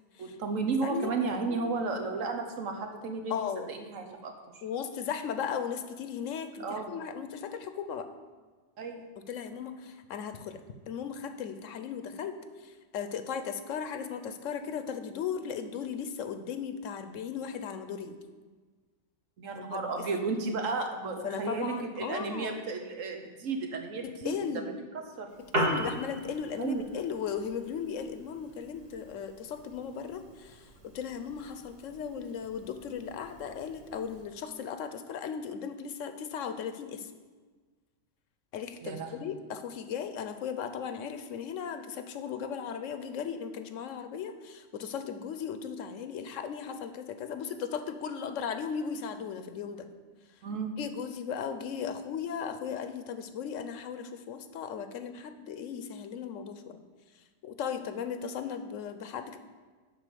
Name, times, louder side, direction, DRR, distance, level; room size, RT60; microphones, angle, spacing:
voice 1, 0.2-3.3 3.7-4.3 6.6-7.0 8.8-9.1 19.4-24.7 25.2-25.3 26.6-26.8 38.8-39.3 50.4-50.8, right 4 dB, 85° right, 4 dB, 1.4 m, -33 dB
voice 2, 0.8-1.1 3.3-3.7 4.6-8.1 9.3-18.2 19.6-20.1 21.2-22.6 24.0-24.7 25.4-37.1 38.5-49.9 50.8-56.8 57.4-59.4, left 7 dB, 75° left, 9 dB, 1.0 m, -37 dB
Piano, 25.3-34.3, right 1 dB, 50° right, 1.6 m, -39 dB
11.0 x 4.0 x 6.8 m, 1.4 s
omnidirectional pair, 1.3 m